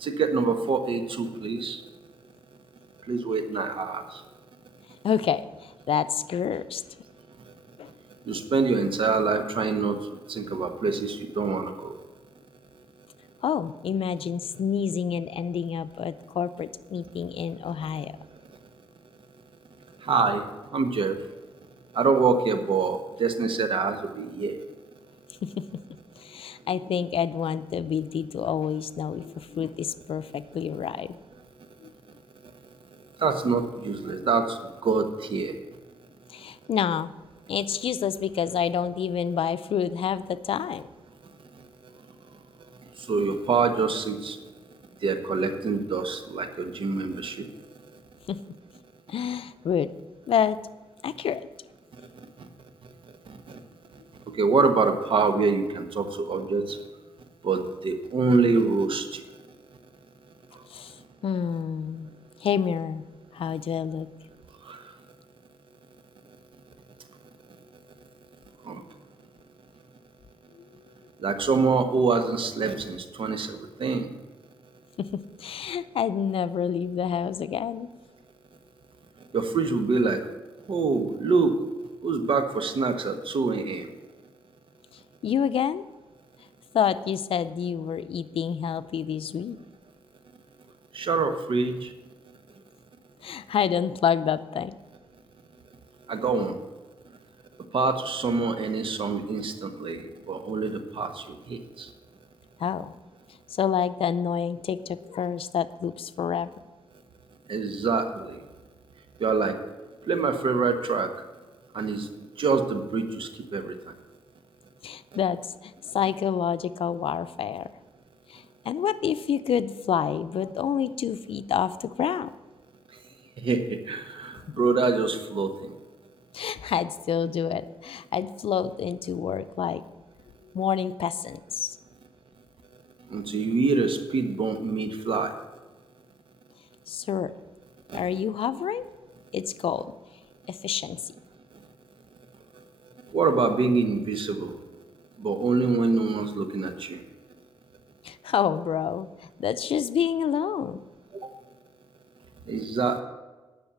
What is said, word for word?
Ticket number four eighty-two, please. Please wait nine hours. Okay, that's cursed. You spend your entire life trying not to think about places you don't want to go. Oh, imagine sneezing and ending up at corporate meeting in Ohio. Hi, I'm Jeff. I don't work here, but Destiny said I have to be here. I think I'd want the ability to always know if a fruit is perfectly ripe. That's not useless. That's God tier. No, it's useless because I don't even buy fruit half the time. So your power just sits there collecting dust like your gym membership. Rude, but accurate. Okay, what about a power where you can talk to objects, but they only roast you? Hmm. Hey mirror, how do I look? Um, Like someone who hasn't slept since twenty seventeen. I'd never leave the house again. Your fridge will be like, oh, look, who's back for snacks at two a m? You again? Thought you said you were eating healthy this week. Shut up, fridge. I'd unplug that thing. I got one. The power to summon any song instantly, but only the parts you hate. Oh, so like the annoying TikTok verse that loops forever. Exactly. You're like, play my favorite track, and it's just the bridge you skip every time. That's psychological warfare. And what if you could fly, but only two feet off the ground? Bro, that's just floating. I'd still do it. I'd float into work like morning peasants. Until you hit a speed bump mid-fly. Sir, are you hovering? It's called efficiency. What about being invisible, but only when no one's looking at you? Oh, bro, that's just being alone. Exactly.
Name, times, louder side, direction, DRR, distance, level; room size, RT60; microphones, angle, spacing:
voice 1, 0.0-1.8 3.1-4.0 8.3-10.0 10.3-11.9 20.0-20.5 20.7-21.2 21.9-24.6 33.2-35.5 43.1-44.4 45.0-47.5 53.3-53.6 54.4-56.8 57.4-59.2 64.7-64.8 68.6-68.8 71.2-74.1 79.3-80.2 80.7-81.5 82.0-83.9 90.9-91.9 96.1-96.5 97.7-101.9 107.5-108.4 109.2-109.5 110.1-111.1 111.7-112.1 112.4-113.7 123.4-125.7 133.1-135.3 137.9-138.0 143.1-144.5 145.2-147.0 152.5-153.0, right 4 dB, 65° right, 8 dB, 1.4 m, -25 dB
voice 2, 5.0-6.8 7.8-7.9 13.4-18.1 25.4-25.8 26.2-31.2 31.8-31.9 36.3-37.1 37.5-40.8 48.3-48.4 49.1-49.9 50.3-50.6 51.0-51.5 60.7-61.0 61.2-62.1 62.4-63.0 63.3-64.1 75.0-77.9 85.2-85.8 86.7-89.6 93.2-94.8 102.6-102.9 103.5-106.5 114.8-117.7 118.3-122.3 124.5-124.6 126.3-129.8 130.5-131.8 136.9-137.3 137.9-138.9 139.3-139.9 140.5-141.0 148.0-149.1 149.4-150.8, left 8 dB, 75° left, 14 dB, 0.6 m, -28 dB
10.5 x 6.6 x 8.2 m, 1.2 s
cardioid pair, 85°, 10 cm